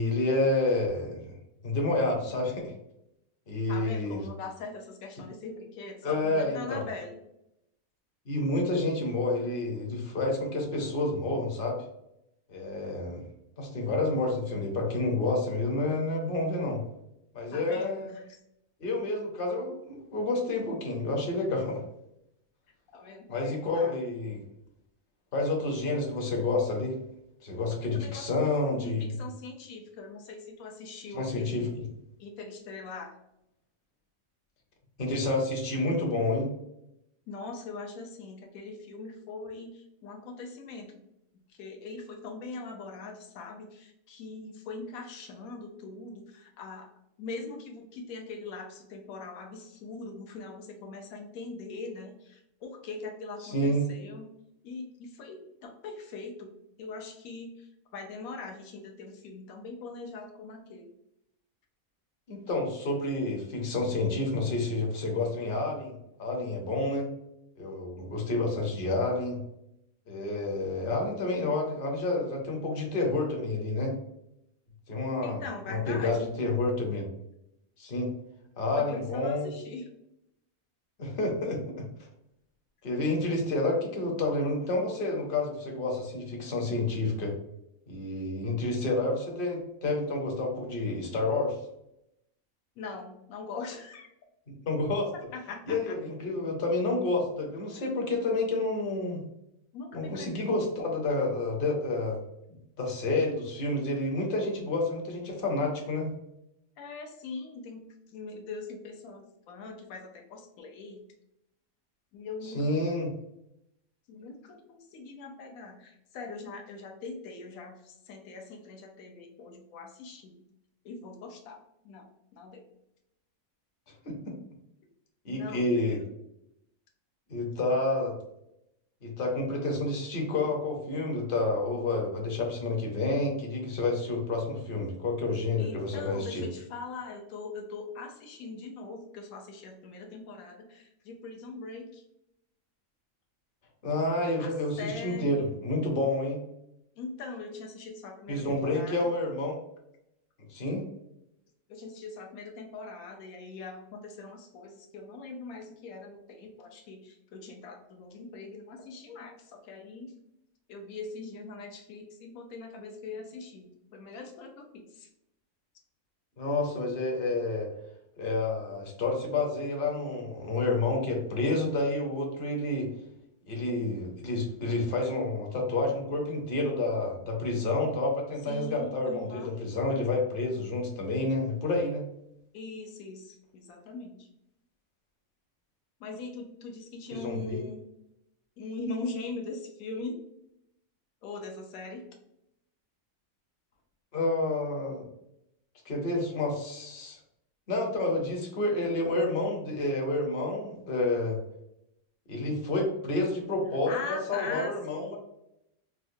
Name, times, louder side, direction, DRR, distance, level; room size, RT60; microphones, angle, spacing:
voice 1, 0.0-1.3 1.6-2.7 3.5-4.2 6.0-6.8 8.3-11.8 12.5-13.2 13.6-16.8 17.3-18.1 18.8-21.8 23.3-24.4 25.3-27.0 27.4-29.2 31.1-31.7 35.0-36.5 53.4-53.8 62.3-67.1 67.6-69.4 70.1-73.9 74.9-75.4 75.7-77.1 77.8-78.1 78.6-79.5 81.0-81.8 82.8-87.4 87.9-91.6 94.5-95.1 95.7-99.2 99.9-102.2 102.8-106.1 112.4-113.1 124.0-124.1 125.2-126.0 127.3-128.2 129.0-136.4 143.8-146.4 148.3-149.6 150.5-150.8 166.4-167.7 168.2-172.9 173.5-182.0 187.1-187.6 194.1-195.1 195.9-197.2 197.7-201.4 202.3-203.9 204.3-205.2, left 2 dB, 45° left, 1 dB, 0.8 m, -29 dB
voice 2, 3.7-7.2 17.5-18.4 22.9-23.9 27.7-31.8 32.2-33.1 37.3-41.0 41.5-46.9 47.2-54.3 54.6-60.9 75.2-76.3 78.8-79.9 92.8-94.1 95.3-96.0 99.7-100.5 106.8-111.0 112.1-112.8 114.1-120.3 120.8-121.6 121.8-122.1 122.3-122.6 125.3-126.1 135.6-142.0 144.4-145.5 147.0-149.1 151.7-160.1 160.7-165.1 178.4-179.5 182.5-184.3 186.0-187.8 188.6-190.2 191.2-192.0 203.9-205.2, left 3 dB, 80° left, 2 dB, 1.1 m, -41 dB
4.6 x 2.1 x 2.6 m, 0.82 s
omnidirectional pair, 1.5 m